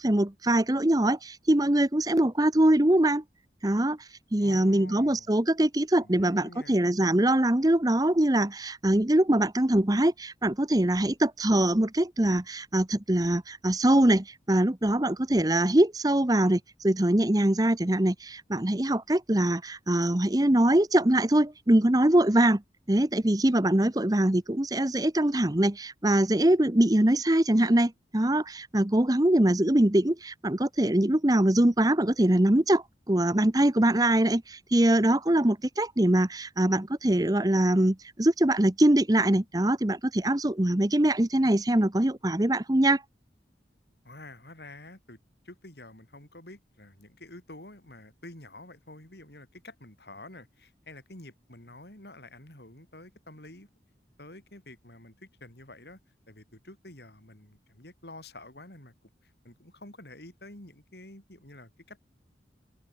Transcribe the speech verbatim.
phải một vài cái lỗi nhỏ ấy, thì mọi người cũng sẽ bỏ qua thôi, đúng không bạn? Đó, thì, ờ, mình có một số các cái kỹ thuật để mà bạn có thể là giảm lo lắng cái lúc đó, như là, ờ, những cái lúc mà bạn căng thẳng quá ấy, bạn có thể là hãy tập thở một cách là, à, thật là, à, sâu này, và lúc đó bạn có thể là hít sâu vào này, rồi thở nhẹ nhàng ra chẳng hạn này. Bạn hãy học cách là, ờ, hãy nói chậm lại thôi, đừng có nói vội vàng. Đấy, tại vì khi mà bạn nói vội vàng thì cũng sẽ dễ căng thẳng này, và dễ b bị nói sai chẳng hạn này. Đó, và cố gắng để mà giữ bình tĩnh. Bạn có thể là những lúc nào mà run quá, bạn có thể là nắm chặt của bàn tay của bạn lại này, thì, ờ, đó cũng là một cái cách để mà, à, bạn có thể, gọi là, giúp cho bạn là kiên định lại này. Đó, thì bạn có thể áp dụng, à, mấy cái mẹo như thế này xem là có hiệu quả với bạn không nha. Wow, hóa ra á, từ trước tới giờ mình hông có biết là những cái yếu tố mà tuy nhỏ vậy thôi, ví dụ như là cái cách mình thở nè, hay là cái nhịp mình nói nó lại ảnh hưởng tới cái tâm lý, tới cái việc mà mình thuyết trình như vậy đó. Tại vì từ trước tới giờ mình cảm giác lo sợ quá nên mà cũng mình cũng không có để ý tới những cái ví dụ như là cái cách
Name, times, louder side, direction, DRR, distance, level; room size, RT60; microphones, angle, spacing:
voice 1, 0.0-3.2 3.6-4.0 4.3-22.6 22.9-43.0, right 1 dB, 20° right, 0.9 m, -23 dB
voice 2, 4.4-5.3 6.0-6.8 44.0-45.2 45.4-53.7 54.2-56.0 56.3-58.9 59.2-62.0, left 2 dB, 70° left, 6.2 m, -48 dB
open air
head